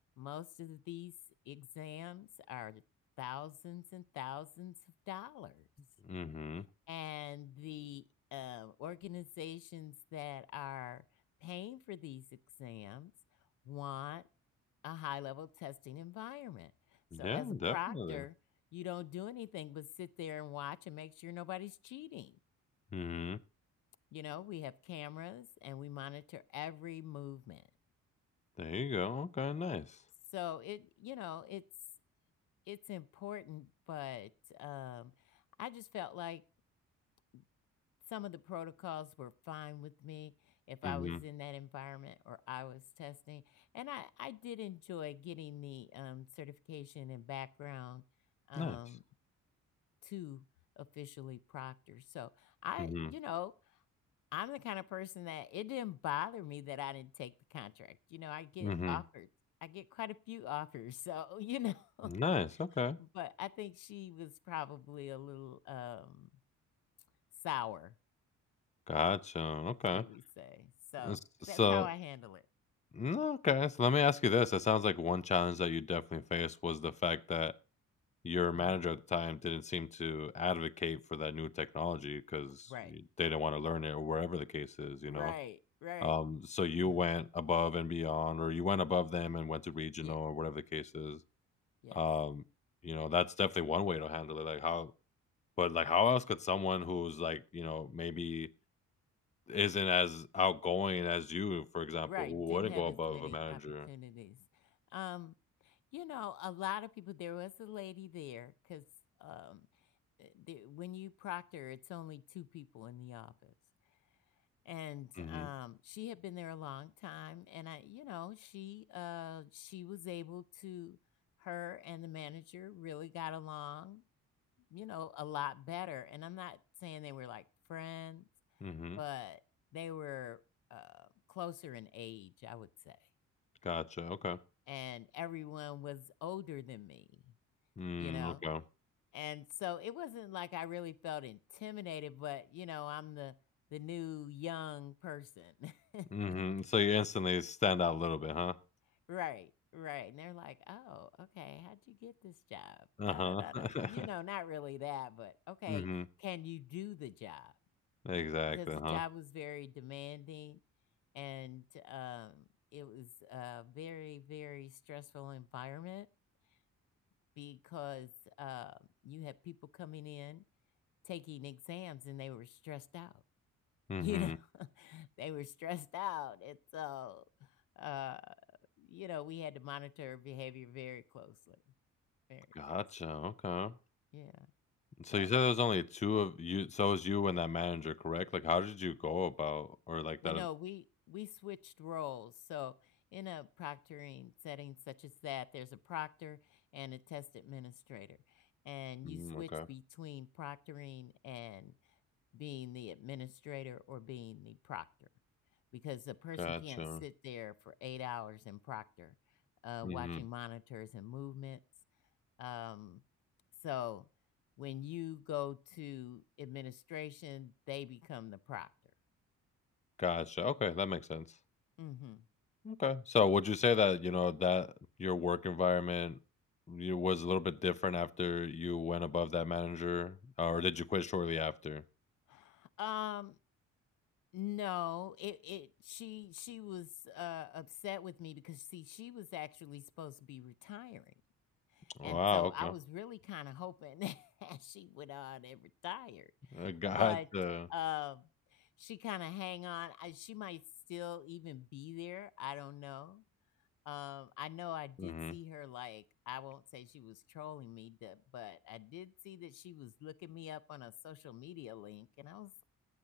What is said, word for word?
Most of these exams are thousands and thousands of dollars. Mhm. And the, uh, organizations that are paying for these exams want a high-level testing environment. So Yeah, as a definitely. proctor, you don't do anything but sit there and watch and make sure nobody's cheating. Mhm. You know, we have cameras, and we monitor every movement. There you go, okay, nice. So it you know, it's it's important, but, um, I just felt like some of the protocols were fine with me if I was Mhm. in that environment or I was testing, and I I did enjoy getting the, um, certification and background, Nice. um, to officially proctor, so I you Mhm. know, I'm the kinda person that it didn't bother me that I didn't take the contract, you know, I get Mhm. offered I get quite a few offers, so, you know, Nice, okay. but I think she was probably a little, um, sour Gotcha, okay. shall we say, Uh, so s that's how so I handle it. mm, okay, so let me ask you this, it sounds like one challenge that you definitely faced was the fact that your manager at the time didn't seem to advocate for that new technology 'cause Right. y they didn't wanna learn it or wherever the case is, you know? Right, right. Um, so you went above and beyond, or you went above them and went to regional Yeah. or whatever the case is. Yes. Um, you know, that's definitely one way to handle it, like, how but, like, how else could someone who's, like, you know, maybe isn't as outgoing as you, for example, Right, who didn't wouldn't go have as above a many manager? opportunities. Um, you know, a lotta people there was a lady there 'cause, um, eh, the when you proctor, it's only two people in the office. And, Mhm. um, she had been there a long time, and I you know, she, uh, she was able to her and the manager really got along, you know, a lot better, and I'm not saying they were, like, friends, Mhm. but they were, uh, closer in age, I would say. Gotcha, okay. And everyone was older than me, you Mm, know? okay. And so it wasn't like I really felt intimidated, but, you know, I'm the the new young person. Mhm, so you instantly stand out a little bit, huh? Right, right, and they're like, "Oh, okay, how'd you get this job? Uh-huh. Da-da-da-da" you know, not really that, but, "Okay, Mhm. can you do the job?" Because Exactly, the uh-huh. job was very demanding, and, um, it was a very, very stressful environment because, um, you had people coming in, taking exams, and they were stressed out, you know? Mhm. They were stressed out, and so, uh, you know, we had to monitor behavior very closely, very Gotcha, closely. okay. Yeah, So you said so there was only two of you so it was you and that manager, correct? Like, how did you go about or, like, You that know, we we switched roles, so in a proctoring setting such as that, there's a proctor and a test administrator, and you Mm, switch okay. between proctoring and being the administrator or being the proctor, because a person can't Gotcha. sit there for eight hours and proctor, uh, watching Mhm. monitors and movements. Um, so when you go to administration, they become the proctor. Gotcha, okay, that makes sense. Mhm. Okay, so would you say that, you know, that your work environment you was a little bit different after you went above that manager, or did you quit shortly after? Um, no, it it she she was, uh, upset with me because, see, she was actually supposed to be retiring, and Wow, so I okay. was really kinda hoping she went on and retired, I but, gotcha. um, she kinda hang on I she might still even be there, I don't know. Um, I know I did Mhm. see her, like I won't say she was trolling me, the but I did see that she was looking me up on a social media link, and I was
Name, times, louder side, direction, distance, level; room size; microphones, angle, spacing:
voice 1, 0.2-1.1 1.5-2.8 3.2-4.7 5.1-5.6 6.9-8.0 8.3-11.0 11.4-12.2 12.6-13.1 13.7-14.2 14.8-16.7 17.2-18.4 18.7-22.4 24.1-27.6 30.3-31.6 32.7-36.4 37.3-37.4 38.1-40.3 40.7-48.0 48.5-49.0 50.0-50.4 50.8-53.5 54.3-59.3 59.6-62.1 63.0-66.3 67.4-67.9 69.9-71.2 71.5-72.4 78.5-78.8 82.7-82.9 85.1-86.2 86.8-86.9 90.0-90.2 91.8-92.0 102.1-103.6 103.9-104.4 104.9-105.3 105.6-108.8 109.2-109.6 110.2-113.5 114.7-121.0 121.4-124.0 124.7-127.4 127.7-128.2 129.0-129.4 129.7-130.4 130.7-133.0 134.7-137.3 138.0-138.4 139.1-143.3 143.7-146.4 149.1-152.8 153.1-155.9 156.2-157.5 158.5-160.6 161.1-162.4 162.7-166.1 167.4-168.8 169.0-170.4 171.0-173.1 174.0-177.2 177.8-178.4 178.8-181.6 182.3-182.5 184.1-184.5 185.1-185.3 190.2-192.7 193.1-201.7 202.3-204.8 205.7-209.1 209.6-211.6 212.4-213.0 213.6-214.0 214.6-218.7 221.8-222.2 232.3-233.4 234.3-241.0 241.8-247.3 247.7-250.6 250.9-253.2 253.9-262.6, left 13 dB, 80° left, 0.6 m, -44 dB
voice 2, 6.0-6.6 17.1-18.2 22.9-23.4 28.6-30.0 40.8-41.2 48.6-48.8 52.8-53.1 58.6-59.0 62.1-63.0 68.9-70.0 71.0-71.9 72.9-77.5 78.2-85.3 86.0-91.2 91.9-92.4 92.8-94.9 95.6-98.5 99.5-103.9 115.2-115.5 128.6-129.0 133.6-134.4 137.8-138.6 146.1-148.6 153.0-154.1 155.7-156.0 158.0-159.0 173.9-174.4 182.5-183.7 185.0-190.4 199.0-199.7 206.4-207.0 209.8-210.2 220.0-221.2 222.6-224.7 225.0-226.2 226.7-231.8 242.0-242.7 246.5-247.7 255.0-255.4, left 6 dB, 25° left, 0.6 m, -34 dB
21.0 x 7.9 x 2.8 m
cardioid pair, 90°, 30 cm